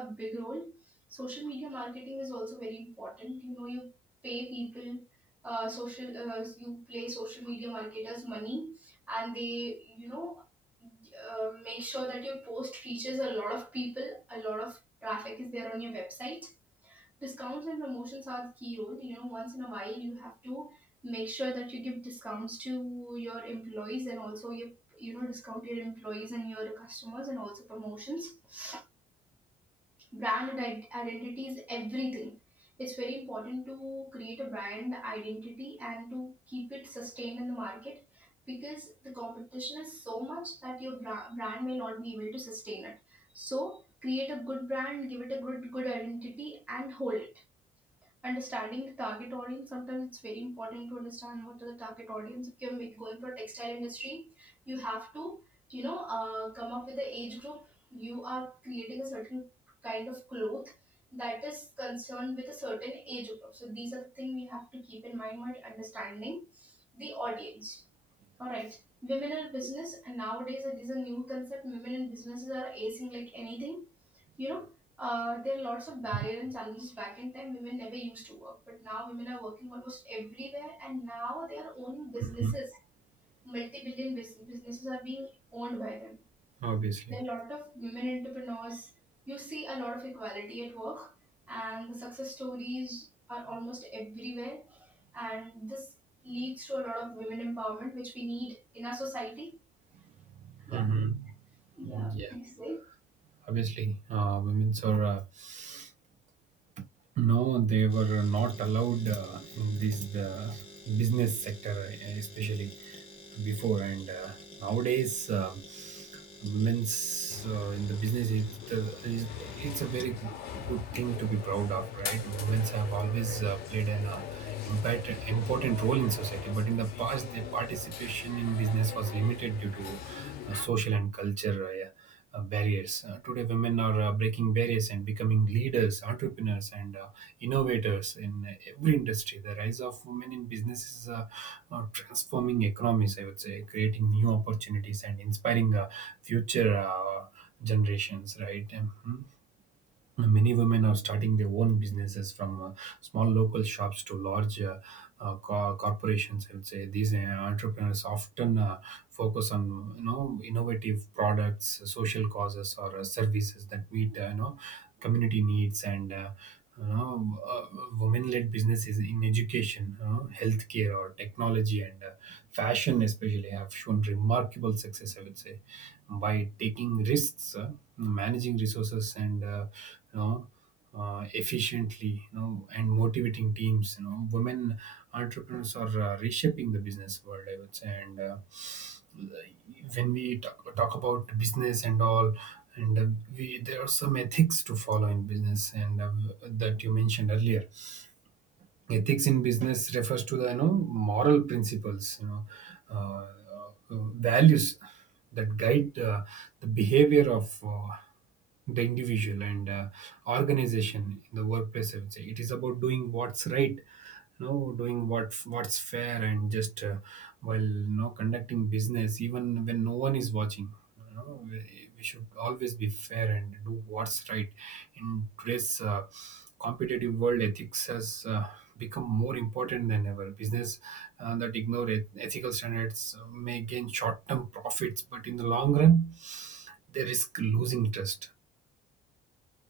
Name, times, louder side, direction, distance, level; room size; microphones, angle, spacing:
voice 1, 0.0-3.9 4.2-5.1 5.4-10.5 10.8-16.5 16.8-28.9 30.0-47.4 48.2-55.4 55.7-59.5 59.8-60.8 61.1-67.9 68.4-82.8 83.4-86.2 87.1-88.9 89.3-91.1 91.5-95.9 96.2-99.6 100.7-100.9 101.7-102.8, right 1 dB, 10° right, 0.8 m, -39 dB
voice 2, 86.6-87.2 100.4-101.3 101.8-102.4 103.4-105.9 106.8-106.9 107.2-113.0 113.3-149.3 150.2-180.5 180.9-198.1 198.9-205.0 205.3-208.1 208.7-238.3, right 7 dB, 45° right, 0.4 m, -30 dB
sound 1, 107.9-121.1, left 1 dB, 30° left, 1.1 m, -49 dB
sound 2, 117.3-130.7, left 9 dB, 65° left, 0.6 m, -41 dB
2.8 x 2.1 x 2.4 m
cardioid pair, 110°, 17 cm